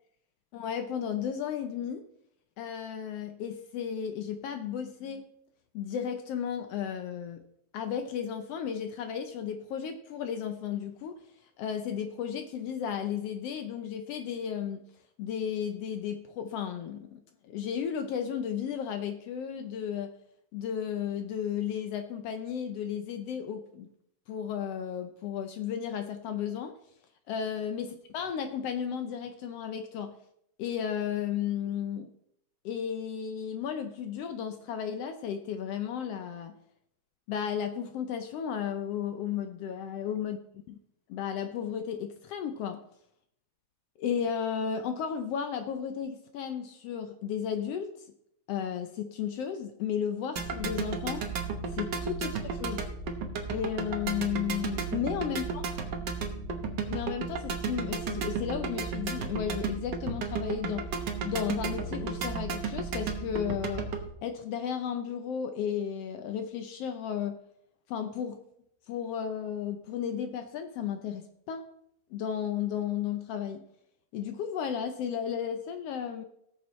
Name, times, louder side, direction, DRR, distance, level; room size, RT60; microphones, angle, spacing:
voice 1, 0.5-2.1 2.6-5.3 5.7-7.4 7.7-11.2 11.6-14.8 15.2-20.1 20.5-23.9 24.3-26.7 27.3-30.1 30.6-32.1 32.6-36.5 37.3-40.4 40.7-40.8 41.1-42.8 44.0-47.9 48.5-51.3 51.7-52.8 53.5-55.6 56.9-60.9 61.2-63.9 64.2-67.4 67.9-68.4 68.9-71.6 72.1-73.6 74.1-76.2, left 8 dB, 75° left, 7 dB, 1.5 m, -34 dB
sound 1, 50.4-64.1, right 5 dB, 60° right, 1.2 m, -34 dB
18.5 x 7.2 x 3.1 m, 0.73 s
omnidirectional pair, 3.3 m